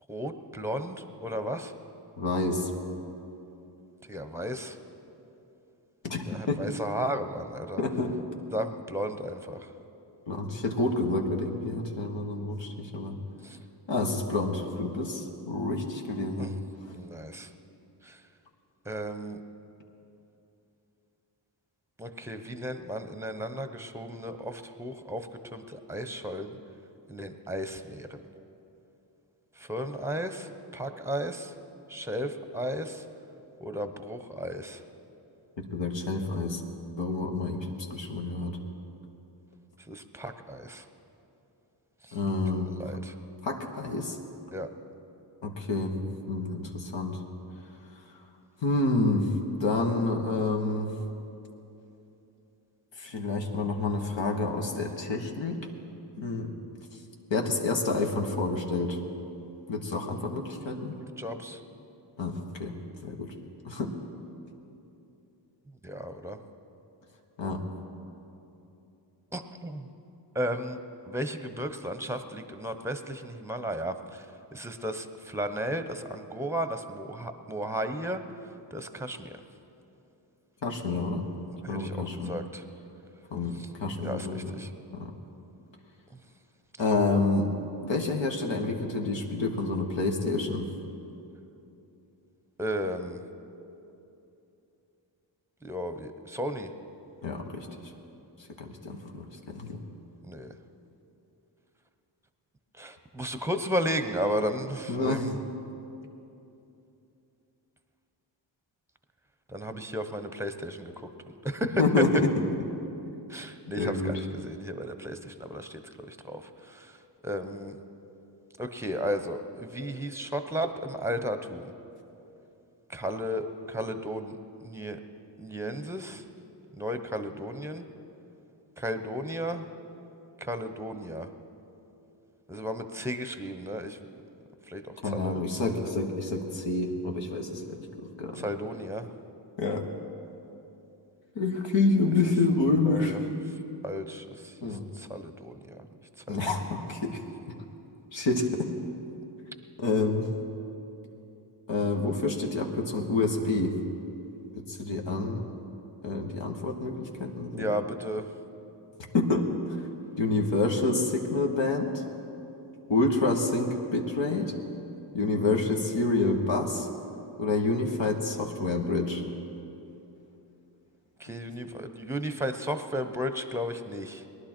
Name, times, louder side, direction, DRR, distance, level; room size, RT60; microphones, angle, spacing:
voice 1, 0.1-1.7 4.0-4.8 6.2-7.8 8.5-9.7 13.4-13.6 16.4-16.6 16.9-17.5 18.0-18.2 18.8-19.4 22.0-26.6 27.1-28.2 29.6-31.5 31.9-33.0 33.6-34.8 39.9-40.8 42.0-42.2 42.6-43.2 44.5-44.7 61.0-61.6 65.8-66.4 69.3-69.9 70.3-70.8 71.1-74.3 74.5-78.2 78.7-79.3 81.6-82.6 83.6-83.7 84.0-84.7 86.1-86.2 86.8-87.2 92.6-93.2 95.6-96.7 100.3-100.5 102.8-105.3 109.5-110.9 111.3-112.0 113.3-115.8 116.1-117.0 117.2-117.8 118.6-121.7 122.9-125.0 125.4-126.2 126.8-127.9 128.8-129.7 130.4-131.3 132.5-134.0 134.7-135.9 138.3-139.1 142.2-143.2 143.5-143.6 143.8-145.9 146.3-146.4 157.5-158.3 171.2-174.2, equal, 5° right, 8 dB, 0.9 m, -34 dB
voice 2, 2.2-2.7 6.0-6.6 7.8-8.2 10.3-13.2 13.9-16.5 35.6-36.6 37.0-38.6 42.1-42.7 43.4-44.2 45.4-46.0 46.3-47.2 48.6-49.3 49.6-50.9 53.0-55.6 56.2-56.5 57.3-59.0 59.7-61.0 62.2-62.7 63.0-63.3 63.6-63.9 67.4-67.6 80.6-81.3 81.7-82.3 83.3-84.5 84.9-85.1 86.8-87.5 87.8-90.7 97.2-97.7 98.6-99.8 104.9-105.3 111.8-112.3 113.8-114.1 135.0-138.4 139.6-139.9 141.3-143.2 144.6-144.8 146.3-147.2 148.1-148.7 149.8-150.3 151.7-153.7 154.7-155.4 156.0-157.7 159.1-159.8 160.2-162.0 162.9-164.5 165.1-166.9 167.4-169.2, left 3 dB, 60° left, 2 dB, 1.5 m, -28 dB
19.0 x 11.5 x 4.5 m, 2.9 s
cardioid pair, 45°, 49 cm